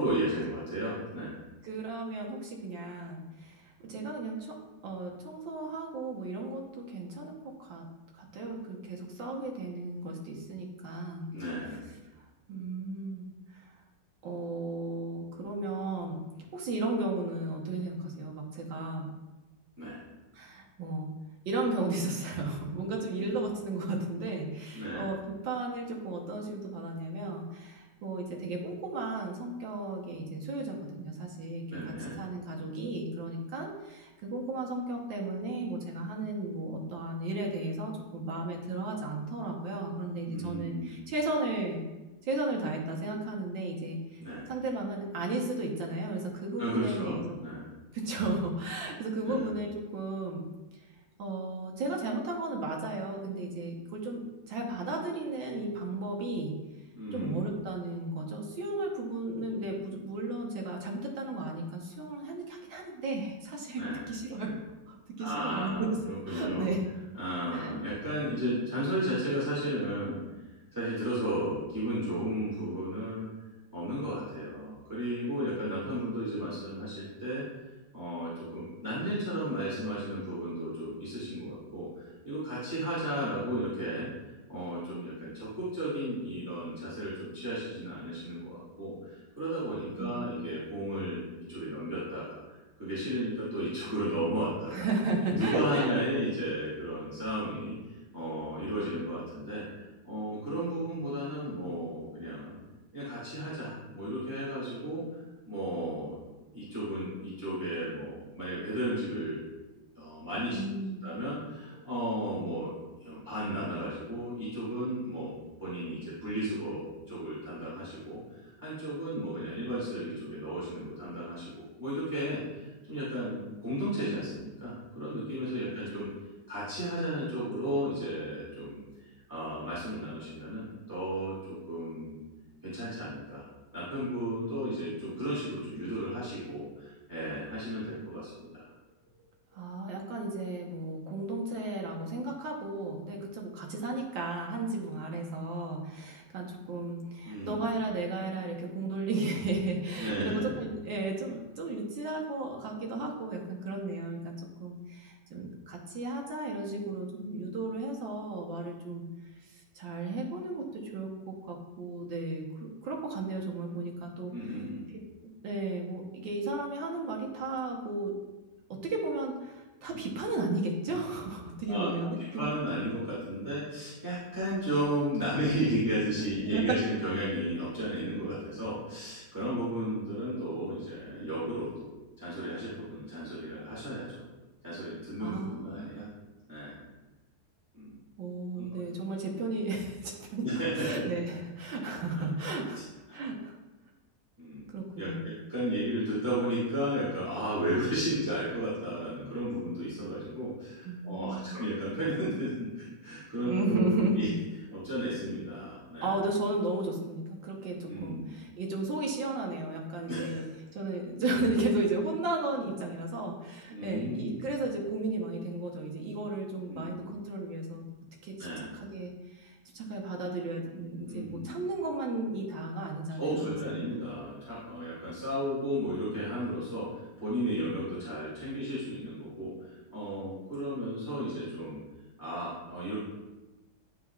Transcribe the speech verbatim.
로 이어지는 것 같아요. 네. 그러면 혹시 그냥 제가 그냥 청 어 청소하고 뭐 이런 것도 괜찮을 것 같 같아요. 그 계속 싸우게 되는 걸 수도 있으니까. 네. 음. 어 그러면 혹시 이런 경우는 어떻게 생각하세요? 막 제가 네. 어 이런 경우도 있었어요. 뭔가 좀 일러 바치는 것 같은데 네. 어 비판을 쪼끔 어떤 식으로 받았냐면 뭐 이제 되게 꼼꼼한 성격의 이제 소유자거든요 사실 이렇게 같이 네네. 사는 가족이. 그러니까 그 꼼꼼한 성격 때문에 뭐 제가 하는 뭐 어떠한 일에 대해서 쪼끔 마음에 들어하지 않더라고요. 그런데 이제 저는 음. 최선을 최선을 다했다 생각하는데 이제 네. 상대방은 아닐 수도 있잖아요. 그래서 그 아 부분에 그렇죠. 대해서 네. 그쵸. 그래서 그 네. 부분을 쪼끔 어 제가 잘못한 거는 맞아요. 근데 이제 그걸 좀 잘 받아들이는 이 방법이 좀 음. 어렵다는 거죠. 수용할 부분은 네 무조 물론 제가 잘못했다는 거 아니까 수용을 하는 게 하긴 하는데 사실 네. 듣기 싫어요. 듣기 싫어요. 아 그래서 그렇군요. 네. 아 약간 이제 잔소리 자체가 사실은 사실 들어서 기분 좋은 부분은 없는 것 같아요. 그리고 약간 남편분도 이제 말씀하실 때 어 쪼끔 남일처럼 말씀하시는 부분도 좀 있으신 것 같고 "이거 같이 하자."라고 이렇게 어 좀 약간 적극적인 이런 자세를 좀 취하시지는 않으시는 것 같고 그러다 보니까 이게 음. 공을 이쪽에 넘겼다가 그게 싫으니까 또 이쪽으로 넘어왔다가 누가 하느냐에 이제 그런 싸움이 어 이루어지는 것 같은데 어 그런 부분보다는 뭐 그냥 "그냥 같이 하자." 뭐 이렇게 해 가지고 뭐 이쪽은 이쪽에 뭐 만약에 배달 음식을 어 많이 음. 시키신다면 어 뭐 여 반 나눠 가지고 이쪽은 뭐 본인이 이제 분리수거 쪽을 담당하시고 한쪽은 뭐 그냥 일반 쓰레기 쪽에 넣으시는 거 담당하시고 뭐 이렇게 좀 약간 공동체지 않습니까? 그런 느낌에서 약간 좀 같이 하자는 쪽으로 이제 좀 어 말씀을 나누시면은 더 쪼끔 괜찮지 않을까. 남편분도 이제 좀 그런 식으로 좀 유도를 하시고 예 하시면 될 것 같습니다. 아 약간 이제 뭐 공동체라고 생각하고 네 그쵸 뭐 같이 사니까 한 지붕 아래서 그러니까 쪼끔 "너가 음. 해라. 내가 해라." 이렇게 공 돌리게 그런 거 쪼끔 네네네. 예 좀 좀 유치한 것 같기도 하고 약간 그렇네요. 그러니까 쪼끔 좀 "같이 하자." 이런 식으로 좀 유도를 해서 말을 좀 잘 해 보는 것도 좋을 것 같고 네 그 그럴 것 같네요 정말 보니까 또 음음음. 비 네 뭐 이게 이 사람이 하는 말이 다 뭐 어떻게 보면 다 비판은 아니겠죠? 어떻게 아 보면은. 비판은 아닌 것 같은데 약간 좀 남의 일 얘기하듯이 얘기하시는 경향이 없지 않아 있는 것 같아서 그런 부분들은 또 이제 역으로 또 잔소리하실 부분은 잔소리를 하셔야죠. 잔소리를 듣는 부분도 아. 아니라. 네. 음. 어 그런 것 네 같습니다. 정말 제 편이 제 편이고 네. 음. 약 그렇군요. 약간 얘기를 듣다 보니까 약간 '아 왜 그러시는지 알 것 같다.'라는 그런 부분도 있어 가지고 어 좀 음. 약간 편향되는 그런 부분이 없지 않아 있습니다. 네. 아 네 저는 너무 좋습니다. 그렇게 쪼끔 음. 이게 좀 속이 시원하네요. 약간 이제 저는 저는 계속 이제 혼나던 입장이라서 예 이 음. 그래서 이제 고민이 많이 된 거죠. 이제 이거를 좀 마인드 음. 컨트롤을 위해서 어떻게 네. 집착하게 집착하게 받아들여야 되는지 뭐 음. 참는 것만이 다가 어 아니잖아요 절대 사실. 아닙니다. 참 어 약간 싸우고 뭐 이렇게 함으로써 본인의 영역도 잘 챙기실 수 있는 거고 어 그러면서 이제 좀 아 어 이렇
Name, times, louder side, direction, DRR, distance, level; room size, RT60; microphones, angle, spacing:
voice 1, 0.0-1.3 11.3-11.8 19.8-20.0 23.2-23.3 24.7-25.1 31.7-32.1 40.3-41.0 44.2-44.5 46.6-47.6 49.2-49.5 56.9-57.5 63.7-64.0 64.4-64.5 65.2-66.7 67.2-70.2 70.7-73.3 73.7-77.4 77.9-91.2 91.5-92.4 92.8-94.8 95.3-97.7 98.1-99.6 100.0-102.6 102.9-105.2 105.5-106.2 106.5-109.4 110.0-110.6 111.0-112.7 113.0-115.3 115.6-126.1 126.5-128.8 129.3-132.2 132.6-133.5 133.7-138.7 147.2-147.6 150.0-150.7 164.3-164.9 171.7-181.9 182.2-184.2 184.6-186.1 186.5-186.8 187.7-188.0 188.5-188.7 190.4-191.0 192.2-192.3 193.1-193.2 194.4-194.7 195.0-204.3 204.7-206.2 207.9-208.3 210.1-210.4 213.7-214.8 216.7-216.9 218.4-218.7 221.0-221.6 223.2-231.8 232.2-233.0, equal, 10° right, -11 dB, 2.0 m, -34 dB
voice 2, 1.6-4.5 4.8-7.3 7.6-7.8 8.1-11.3 12.5-13.3 13.5-13.6 14.2-16.2 16.5-19.1 20.3-21.1 21.4-41.8 42.3-44.2 44.5-47.4 47.9-50.4 51.2-56.6 57.1-64.5 64.9-66.0 66.3-66.8 67.5-67.8 90.0-90.3 94.7-96.0 110.5-111.0 139.5-159.0 159.5-164.3 164.9-165.0 165.4-168.1 168.7-172.4 176.5-176.8 185.2-186.1 188.2-190.4 190.8-192.8 193.1-193.5 194.7-195.3 199.2-199.3 200.8-201.6 203.4-204.3 206.0-210.4 210.7-217.8 218.2-218.5 218.7-223.8, right 2 dB, 80° right, 0 dB, 1.8 m, -34 dB
11.0 x 4.4 x 2.4 m, 1.1 s
omnidirectional pair, 2.0 m